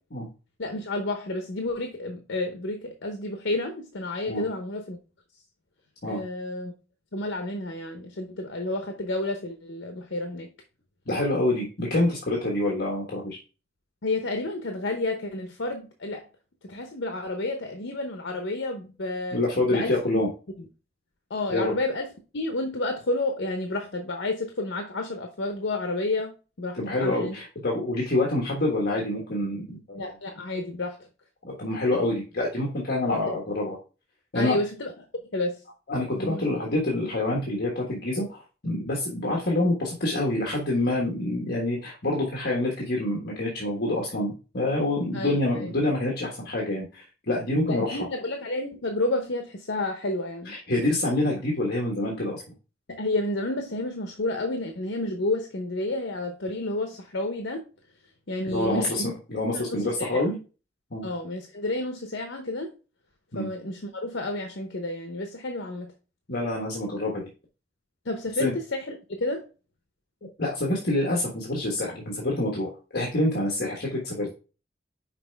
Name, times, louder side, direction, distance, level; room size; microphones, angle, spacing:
voice 1, 0.6-5.0 6.0-6.7 7.1-10.5 14.0-16.2 16.6-19.4 19.7-20.2 21.3-22.1 22.3-27.4 29.9-31.0 34.3-35.6 36.2-36.5 45.1-45.4 47.7-50.6 52.9-57.6 58.3-59.0 59.5-60.2 61.0-62.7 63.3-65.9 68.0-69.4, left 2 dB, 85° left, 0.9 m, -30 dB
voice 2, 11.1-13.4 19.3-20.3 21.5-21.7 26.7-30.0 31.4-33.8 34.3-34.6 35.9-48.1 50.4-52.4 58.4-60.4 60.9-61.1 63.3-63.5 66.3-67.2 68.4-68.5 70.4-74.3, left 1 dB, 60° left, 1.4 m, -27 dB
5.9 x 4.7 x 3.4 m
head